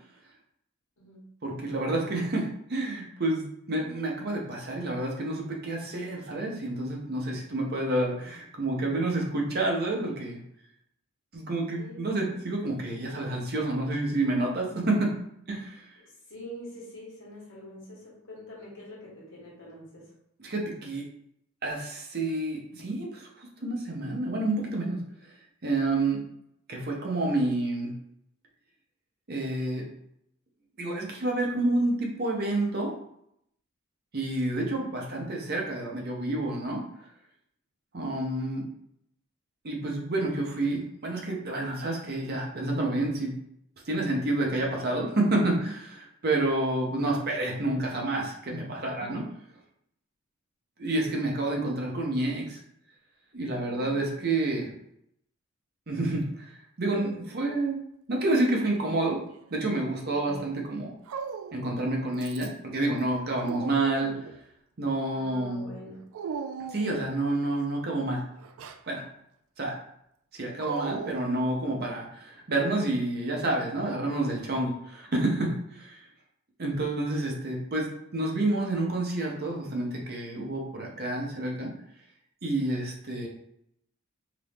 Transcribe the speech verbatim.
Porque la verdad es que, pues, me me acaba de pasar y la verdad es que no supe qué hacer, ¿sabes? Y entonces, no sé si tú me puedes dar como que al menos escuchar, ¿sabes? Lo que, pues, como que, no sé, sigo como que, ya sabes, ansioso, no sé si si me notas. Sí, sí, sí, suenas algo ansioso. Cuéntame, ¿qué es lo que te tiene tan ansioso? Fíjate que hace, sí, pues, justo una semana, bueno, un poquito menos, em, que fue como mi, eh, digo, es que iba a haber como un tipo evento y, de hecho, bastante cerca de donde yo vivo, ¿no? Am, y pues, bueno, yo fui bueno, es que, bueno, ¿sabes qué? Ya pensándolo bien, sí, pues, tiene sentido de que haya pasado, pero, pues, no esperé nunca jamás que me pasara, ¿no? Y es que me acabo de encontrar con mi ex, y la verdad es que, digo, fue no quiero decir que fue incómodo, de hecho, me gustó bastante como encontrarme con ella, porque digo, no acabamos mal, Ah, no bueno. sí, o sea, no no no acabó mal. Bueno, o sea, sí acabó mal, pero no como para vernos y ya sabes, ¿no? Agarrarnos del chongo. Entonces, este, pues, nos vimos en un concierto, justamente que hubo por acá, cerca, y, este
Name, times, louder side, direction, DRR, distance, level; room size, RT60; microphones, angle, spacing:
voice 1, 1.4-10.4 11.3-15.1 15.5-15.8 20.4-21.0 21.6-23.3 23.6-25.0 25.6-26.2 26.7-27.9 29.3-29.8 30.8-32.9 34.1-36.8 37.9-38.6 39.6-43.3 43.9-49.2 50.8-52.6 53.3-54.7 55.9-56.2 56.8-57.8 58.1-59.2 59.5-60.9 61.5-64.1 64.8-65.7 66.7-68.2 68.9-69.0 69.6-69.8 70.3-76.0 76.6-81.7 82.4-83.3, right 2 dB, 45° right, -1 dB, 0.8 m, -29 dB
voice 2, 11.8-12.4 16.0-20.1 48.9-49.2 53.6-54.4 60.1-60.4 65.1-66.0, equal, 60° left, -4 dB, 1.3 m, -45 dB
Dog, 56.8-57.7 58.8-59.6 61.1-61.8 62.2-62.7 63.1-64.4 66.1-67.2 68.4-68.9 70.6-71.9, right 6 dB, 65° right, 0.3 m, -39 dB
2.9 x 2.6 x 3.5 m, 0.73 s
head